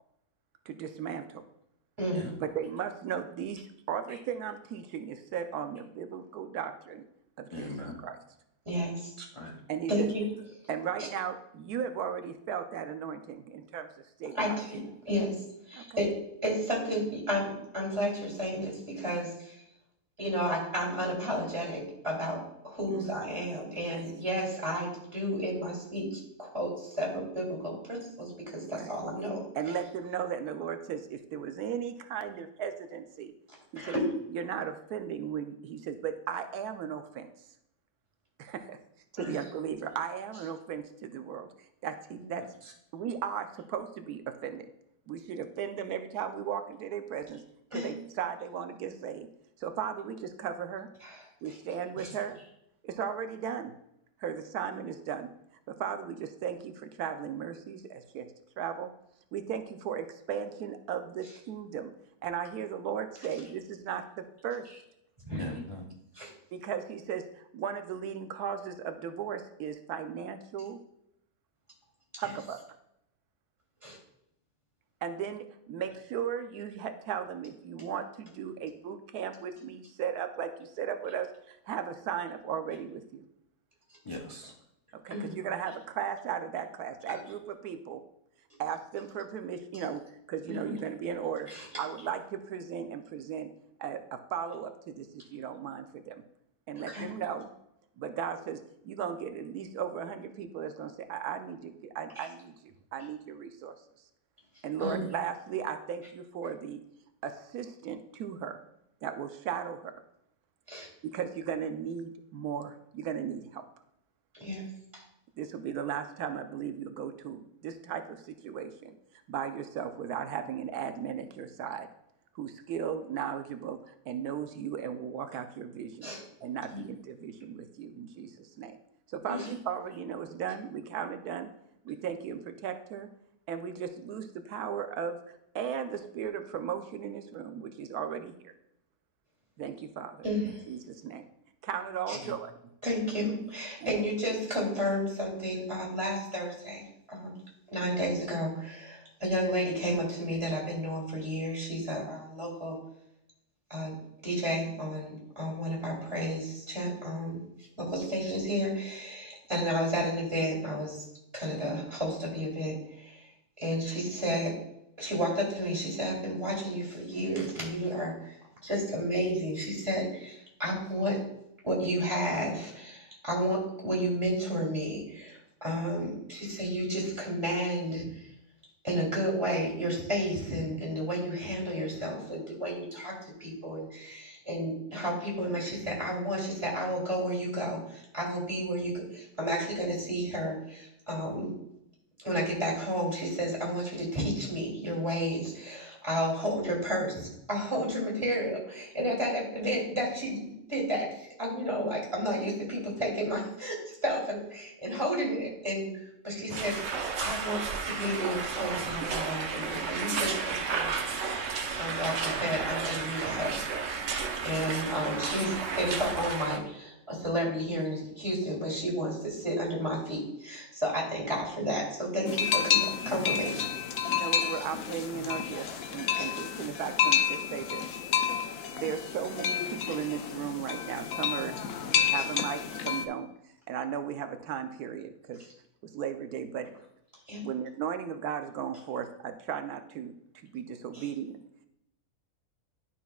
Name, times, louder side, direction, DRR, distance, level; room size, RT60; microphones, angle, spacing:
voice 1, 0.7-1.4 2.4-7.0 7.4-8.2 9.7-10.1 10.7-13.9 14.2-14.6 15.7-16.0 22.9-23.4 23.9-24.0 28.7-28.9 29.5-33.3 33.7-33.9 34.3-37.3 38.4-38.8 39.1-41.5 41.8-42.4 42.9-44.7 45.1-47.4 47.7-49.3 49.6-50.9 51.4-52.4 52.8-53.7 54.2-55.3 55.7-58.3 58.6-58.9 59.3-61.9 62.2-64.7 66.5-70.8 72.2-72.6 75.0-83.2 84.9-88.0 88.6-93.5 93.8-96.2 96.7-97.5 98.0-103.7 104.6-106.8 107.2-108.6 109.0-109.9 111.0-113.6 115.4-118.9 119.3-121.9 122.3-126.1 126.4-128.8 129.1-131.5 131.8-133.1 133.5-138.5 139.6-140.3 140.7-141.3 141.6-142.5 143.8-143.9 224.0-227.9 228.7-231.5 232.1-233.3 233.7-235.5 235.8-236.7 237.4-240.1 240.4-241.4, right 8 dB, 90° right, 8 dB, 1.2 m, -36 dB
voice 2, 7.5-8.0 9.2-9.6 65.4-65.9 84.0-84.5 142.2-142.4, left 1 dB, 30° left, 0 dB, 0.7 m, -40 dB
voice 3, 8.7-9.1 9.9-10.3 14.3-15.4 15.7-16.1 16.4-19.5 20.2-29.5 33.8-34.0 39.2-39.3 47.7-47.9 51.0-51.2 65.2-65.5 66.1-66.3 72.1-72.2 73.8-74.0 85.1-85.3 90.5-90.8 91.5-91.6 96.9-97.0 102.2-102.3 104.8-105.0 110.7-110.9 114.3-114.7 114.9-115.0 126.0-126.2 126.7-126.8 129.3-129.4 140.2-140.5 142.1-142.2 142.8-147.3 147.7-152.8 153.7-154.0 154.2-157.4 157.8-161.0 161.3-163.3 163.6-164.6 165.0-168.4 168.6-171.3 171.6-178.3 178.8-191.5 192.2-206.8 207.2-213.6 214.4-223.7 224.0-224.1 226.1-226.3 231.8-232.3 237.3-237.4 240.9-241.0, equal, 20° right, -3 dB, 2.6 m, -32 dB
sound 1, 206.5-216.6, right 5 dB, 60° right, 1.1 m, -32 dB
sound 2, 222.3-233.1, left 8 dB, 70° left, 1.0 m, -30 dB
11.0 x 5.7 x 2.3 m, 0.78 s
omnidirectional pair, 1.6 m